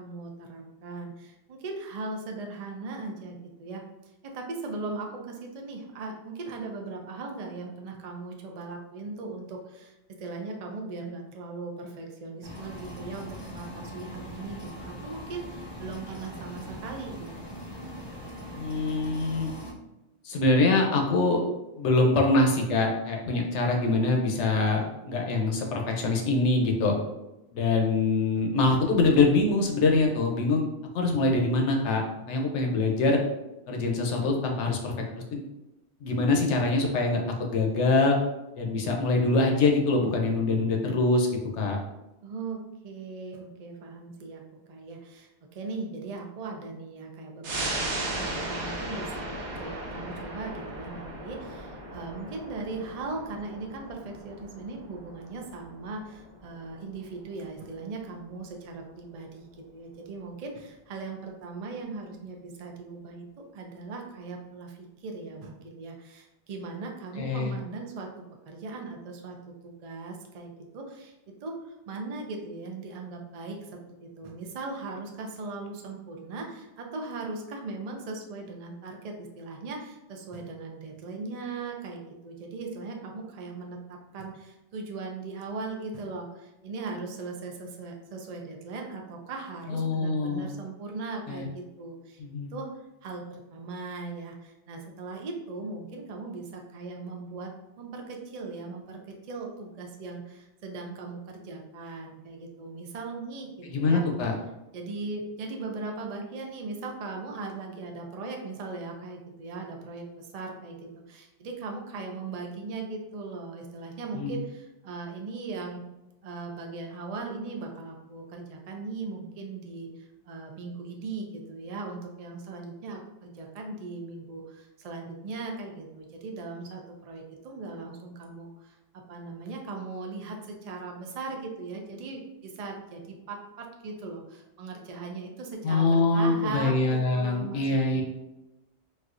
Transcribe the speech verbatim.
kamu terapkan. Mungkin hal sederhana aja gitu ya. Eh, tapi sebelum aku ke situ nih, a mungkin ada beberapa hal nggak yang pernah kamu coba lakuin tuh untuk istilahnya kamu biar nggak terlalu perfeksionisme gitu ya untuk mengatasi hal ini gitu, atau mungkin belum pernah sama sekali gitu? Mmm, sebenarnya aku belum pernah sih, Kak, kayak punya cara gimana bisa nggak yang seperfeksionis ini gitu. Dan malah aku tuh bener-bener bingung sebenarnya tuh, bingung aku harus mulai dari mana, Kak. Makanya aku pengen belajar ngerjain sesuatu tuh tanpa harus perfect terus tuh gimana sih caranya supaya nggak takut gagal dan bisa mulai dulu aja gitu loh, bukan yang nunda-nunda terus gitu, Kak. Oke, oke, paham sih aku kayak. Oke nih, jadi aku ada nih ya kayak beberapa saran yang mungkin bisa coba kamu coba gitu ya nanti. Eh, mungkin dari hal karena ini kan perfeksionisme ini hubungannya sama eh, individu ya, istilahnya kamu secara pribadi gitu ya. Jadi mungkin hal yang pertama yang harusnya bisa diubah itu adalah kayak pola pikir ya mungkin ya. Gimana kamu Oke. memandang suatu pekerjaan atau suatu tugas kayak gitu, itu mana gitu ya yang dianggap baik seperti itu. Misal haruskah selalu sempurna atau haruskah memang sesuai dengan target istilahnya sesuai dengan deadline-nya kayak gitu. Jadi istilahnya kamu kayak menetapkan tujuan di awal gitu loh. Ini harus selesai sesuai, sesuai deadline ataukah harus benar-benar Oh, sempurna kayak oke. gitu. Mhm. Itu hal pertama ya. Nah, setelah itu mungkin kamu bisa kayak membuat memperkecil ya, memperkecil tugas yang sedang kamu kerjakan kayak gitu. Misal nih Kayak gitu gimana ya, tuh, Kak? jadi jadi beberapa bagian nih, misal kamu a lagi ada proyek misal ya kayak gitu ya, ada proyek besar kayak gitu. Jadi kamu kayak membaginya gitu loh, istilahnya mungkin, Mhm. eee, ini yang, eee, bagian awal ini bakal aku kerjakan nih mungkin di, eee, minggu ini gitu ya, untuk yang selanjutnya aku kerjakan di minggu selanjutnya kayak gitu. Jadi dalam satu proyek itu nggak langsung kamu, apa namanya, kamu lihat secara besar gitu ya, jadi bisa jadi part-part gitu loh. Pengerjaannya itu secara Oh, bertahap kayak gitu, kebayang. kamu Iya, iya. maksudnya.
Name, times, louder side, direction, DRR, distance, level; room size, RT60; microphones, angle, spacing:
voice 1, 0.0-3.8 4.2-17.5 42.2-44.4 44.7-49.2 49.6-68.1 68.5-73.6 73.9-92.2 92.5-92.7 93.0-97.5 97.8-104.0 104.7-115.8 116.2-128.8 129.1-137.6 137.9-138.0, right 3 dB, 55° right, 1 dB, 0.4 m, -39 dB
sound 1, 12.4-19.7, equal, 30° left, 0.5 m, -41 dB
voice 2, 18.5-19.5 20.2-21.5 21.8-27.0 27.5-30.6 30.9-32.0 32.3-33.2 33.7-35.4 36.0-37.2 37.5-38.2 38.6-41.3 41.5-41.8 67.2-67.6 89.7-90.5 91.3-91.5 92.2-92.5 103.6-104.4 114.1-114.4 135.6-138.0, left 3 dB, 85° left, 1 dB, 1.0 m, -24 dB
sound 2, 47.4-58.4 58.8-58.9, right 1 dB, 85° right, 1.1 m, -37 dB
4.2 x 2.4 x 2.5 m, 0.96 s
omnidirectional pair, 1.2 m